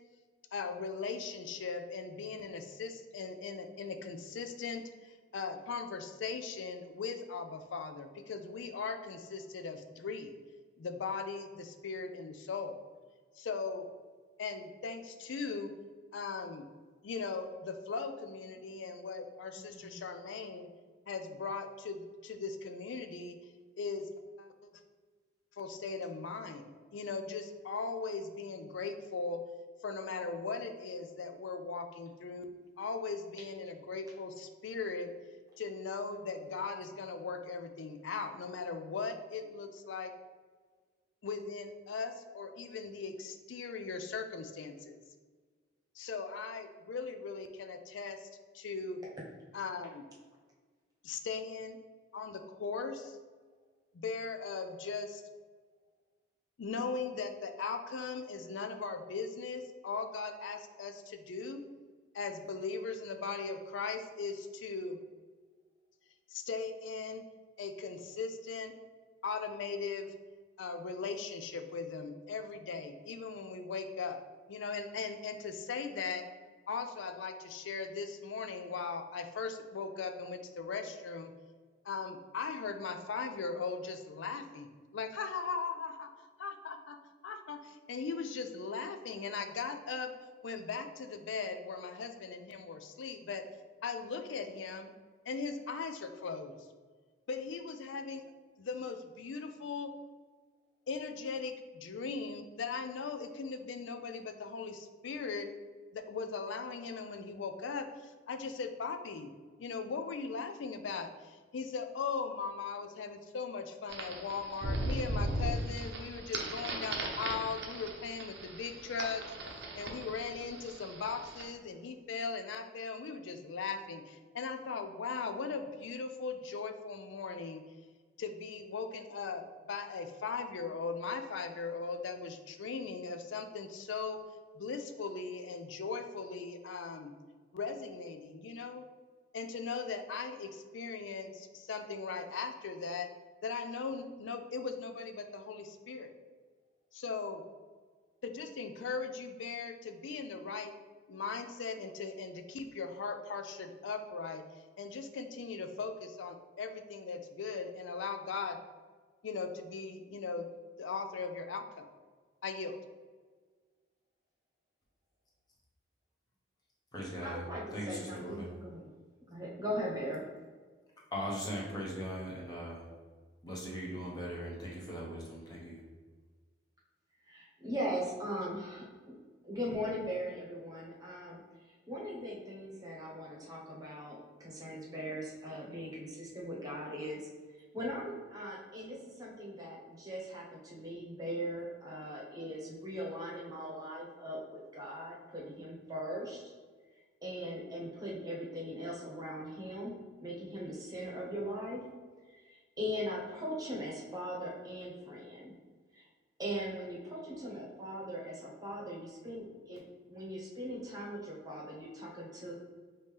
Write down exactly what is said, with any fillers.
uh, relationship and being in, assist, in, in, a, in a consistent uh, conversation with Abba Father, because we are consisted of three: the body, the spirit, and soul. So, and thanks to, um, you know, the Flow community and what our sister Charmaine has brought to, to this community is a state of mind, you know, just always being grateful for no matter what it is that we're walking through, always being in a grateful spirit to know that God is going to work everything out, no matter what it looks like within us or even the exterior circumstances. So I really, really can attest to um, staying on the course there of just knowing that the outcome is none of our business. All God asked us to do as believers in the body of Christ is to stay in a consistent, automative uh, relationship with Him every day, even when we wake up. You know, and, and, and to say that, also I'd like to share this morning while I first woke up and went to the restroom, um, I heard my five-year-old just laughing, like, ha, ha, ha, ha, ha, ha, ha, ha, and he was just laughing. And I got up, went back to the bed where my husband and him were asleep, but I look at him and his eyes are closed. But he was having the most beautiful, energetic dream that I know it couldn't have been nobody but the Holy Spirit that was allowing him. And when he woke up, I just said, Bobby, you know, what were you laughing about? He said, oh, Mama, I was having so much fun at Walmart. Me and my cousins, we were just going down the aisles. We were playing with the big trucks, and we ran into some boxes, and he fell and I fell, and we were just laughing. And I thought, wow, what a beautiful, joyful morning to be woken up by a five-year-old, my five-year-old, that was dreaming of something so blissfully and joyfully um, resonating, you know? And to know that I experienced something right after that, that I know no, it was nobody but the Holy Spirit. So to just encourage you, Bear, to be in the right mindset and to and to keep your heart postured upright and just continue to focus on everything that's good and allow God, you know, to be, you know, the author of your outcome. I yield. Praise God. Like Thank you, Sister Ruben. Go ahead, Go ahead, Bear. I was just saying, praise God, and uh, blessed to hear you doing better, and thank you for that wisdom. Thank you. Yes. Um. Good morning, Bear, everyone. Um. One of the things that I want to talk about concerns Bears uh, being consistent with God is when I'm, uh, and this is something that just happened to me, Bear, uh, is realigning my life up with God, putting Him first. And, and putting everything else around Him, making Him the center of your life. And I approach Him as Father and friend. And when you approach Him to a Father as a Father, you spend it when you're spending time with your Father, you're talking to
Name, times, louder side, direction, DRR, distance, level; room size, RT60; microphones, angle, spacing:
voice 1, 0.5-10.3 10.8-12.8 13.4-13.9 14.4-15.7 16.1-16.6 17.0-20.7 21.1-23.4 23.8-24.1 24.4-24.7 25.6-29.4 29.8-32.5 32.8-35.1 35.6-40.1 41.2-45.0 46.0-48.3 48.5-49.0 49.5-50.1 51.0-51.8 52.1-53.2 53.9-55.2 56.6-61.6 62.1-65.0 66.3-67.2 67.6-68.7 69.2-70.1 70.6-74.2 74.5-76.3 76.7-81.3 81.8-84.7 84.9-86.1 86.4-87.0 87.2-90.1 90.4-93.4 93.8-94.9 95.3-96.6 97.3-98.2 98.6-99.9 100.9-105.5 105.9-109.3 109.6-127.6 128.2-134.2 134.6-137.1 137.5-138.8 139.3-143.1 143.4-146.1 146.9-147.4 148.2-150.7 151.1-154.4 154.8-158.6 159.2-160.5 160.8-161.9 162.4-162.8, left 5 dB, 85° left, 8 dB, 0.4 m, -39 dB
voice 2, 19.6-20.0 167.2-168.8 169.3-170.2 177.2-179.2 179.4-187.3 187.7-194.4 194.7-196.4 197.2-201.8 202.3-205.5 205.9-206.1 206.4-209.8 210.1-212.5, equal, 20° right, -4 dB, 1.0 m, -40 dB
sound 1, 113.9-121.4, right 1 dB, 65° right, 0.7 m, -38 dB
voice 3, 166.9-167.4 167.7-168.5 171.1-172.9 173.4-175.8, equal, 20° left, -4 dB, 0.9 m, -40 dB
5.2 x 2.8 x 3.3 m, 1.5 s
head